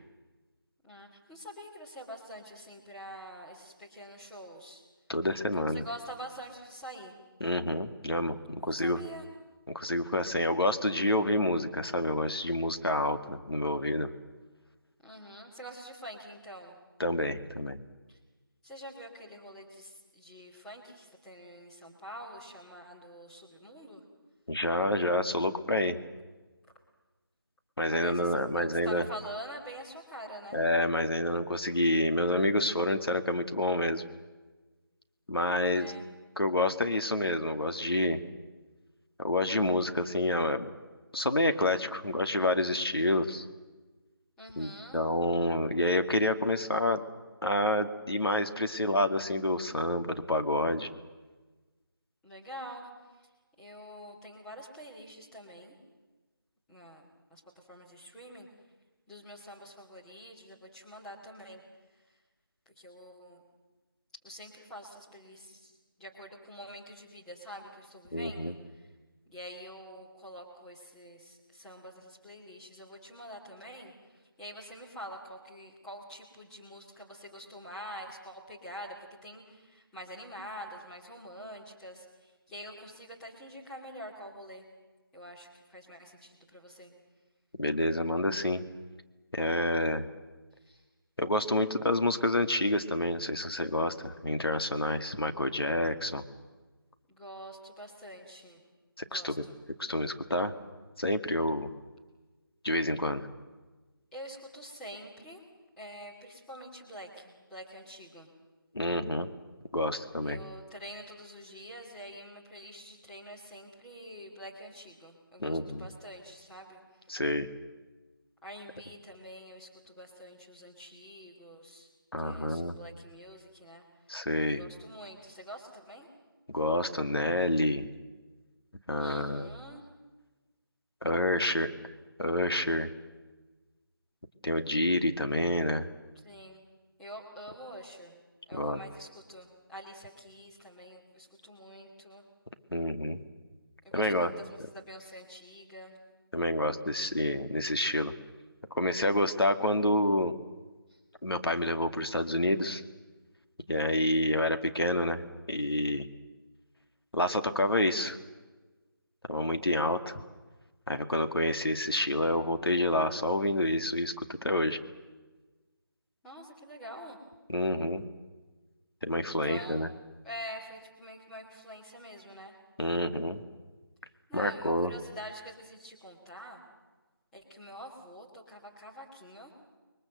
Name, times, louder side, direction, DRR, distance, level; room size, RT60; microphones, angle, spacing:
voice 1, 0.8-4.8 5.5-7.2 8.6-9.3 15.0-16.8 18.1-18.2 18.6-24.0 27.9-30.6 35.7-36.0 44.4-45.0 52.2-53.3 53.6-55.7 56.7-58.5 59.1-61.6 62.7-63.4 64.2-65.7 66.0-68.9 69.3-84.6 85.1-86.9 90.6-90.8 97.1-98.6 99.1-99.6 104.1-105.4 105.8-108.3 110.2-117.2 118.4-121.9 122.2-124.2 124.6-126.1 129.0-129.8 136.2-136.6 137.0-138.1 138.5-142.2 143.8-146.0 150.9-151.0 166.2-167.2 169.4-169.8 170.2-172.6 174.3-176.6 177.3-179.5, equal, 5° left, -5 dB, 2.7 m, -46 dB
voice 2, 5.1-5.8 7.4-9.0 9.7-14.1 17.0-17.8 24.5-26.0 27.8-29.1 30.5-34.0 35.3-35.9 36.4-38.2 39.2-40.7 41.1-43.5 44.6-47.0 47.4-50.9 68.1-68.5 87.6-88.6 89.3-90.1 91.2-96.2 99.1-99.5 99.8-100.5 101.0-101.7 102.6-103.3 108.7-109.3 109.7-110.4 115.4-115.9 117.1-117.5 122.1-122.7 124.1-124.6 126.5-127.9 128.9-129.5 131.0-131.7 132.2-132.9 134.4-135.9 138.5-138.8 142.7-143.2 143.9-144.3 146.3-148.1 148.7-150.4 151.2-152.8 153.7-156.1 157.1-158.2 159.3-160.2 160.9-164.8 167.5-168.0 169.0-169.9 172.8-173.4 174.3-174.9, left 1 dB, 80° left, 7 dB, 2.3 m, -28 dB
29.5 x 23.0 x 7.9 m, 1.3 s
figure-of-eight pair, 165°, 12 cm